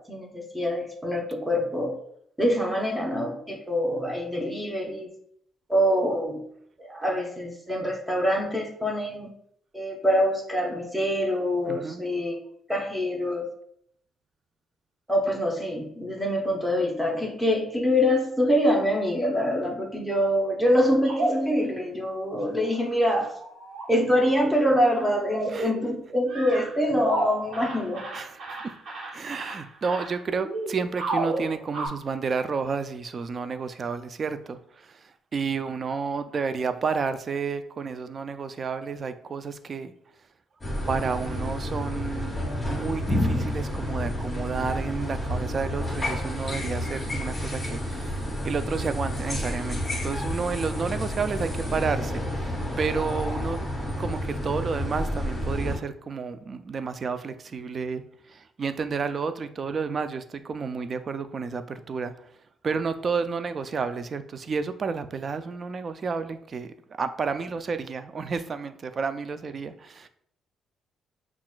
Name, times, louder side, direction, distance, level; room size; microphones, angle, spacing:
voice 1, 0.0-2.0 2.4-5.1 5.7-6.4 6.8-9.3 9.7-12.4 12.7-13.5 15.1-23.3 23.9-28.0, equal, 5° right, 0.8 m, -25 dB
voice 2, 11.7-12.0 25.5-25.7 28.1-28.7 29.1-39.9 40.9-42.4 42.7-53.6 54.0-62.1 62.6-70.1, right 5 dB, 45° right, 0.3 m, -31 dB
sound 1, 20.8-21.6 22.6-22.7 23.2-23.9 24.4-24.5 24.8-25.0 25.3-26.0 26.3-31.9, right 2 dB, 65° right, 0.8 m, -32 dB
sound 2, 40.6-55.8, equal, 15° left, 1.5 m, -30 dB
5.7 x 2.4 x 2.3 m
cardioid pair, 90°, 0 cm